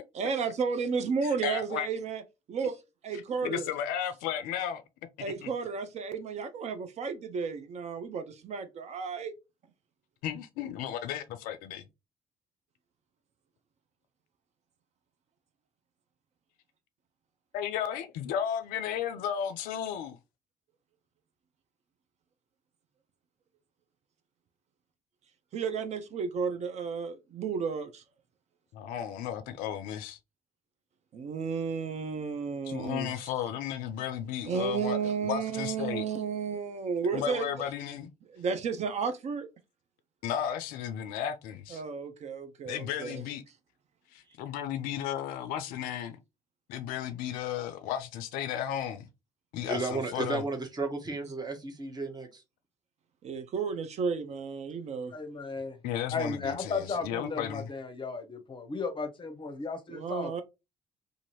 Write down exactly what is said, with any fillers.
And I told him this morning, I said, hey, man, look, hey, Carter. Nigga still an Aflac now. Hey, Carter, I said, hey, man, y'all going to have a fight today. No, we about to smack the, all right. You look like they had a fight today. Hey, yo, he jogged in the end zone, too. Who y'all got next week, Carter? The uh, Bulldogs. I don't know. I think Ole Miss. Mm. Two on and four. Them niggas barely beat uh, mm. Washington State. Where's that? Everybody need? That's just in Oxford? Nah, that shit is in Athens. Oh, okay, okay. They barely okay. beat. They barely beat. Uh, what's the name? They barely beat. Uh, Washington State at home. We got is that, one of, is that one of the struggle teams of the S E C, J Nix? Yeah, Corey and Trey, man, you know. Hey, man. Yeah, that's hey, one of the good teams. I thought y'all yeah, put up my damn yard at that point. We up by ten points. Y'all still uh, talking?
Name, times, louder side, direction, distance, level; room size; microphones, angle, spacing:
voice 1, 0.1-2.2 2.5-2.7 3.0-3.7 5.2-9.3 25.5-28.0 31.1-33.3 34.5-37.4 38.3-39.5 41.7-43.2 53.2-55.1 59.9-60.4, right 5 dB, 45° right, 0.5 m, -33 dB
voice 2, 1.2-1.9 3.4-4.8 5.4-5.5 10.2-11.9 17.5-20.2 28.7-30.2 32.7-35.0 35.2-36.1 37.1-38.1 40.2-41.8 42.6-43.4 44.1-46.2 46.7-49.1 49.5-50.5 55.8-57.7, left 9 dB, 60° left, 0.4 m, -34 dB
voice 3, 49.6-52.4, right 3 dB, 25° right, 0.8 m, -33 dB
voice 4, 55.1-55.8 56.1-60.3, left 4 dB, 30° left, 0.7 m, -35 dB
2.6 x 2.5 x 2.9 m
figure-of-eight pair, 45°, 16 cm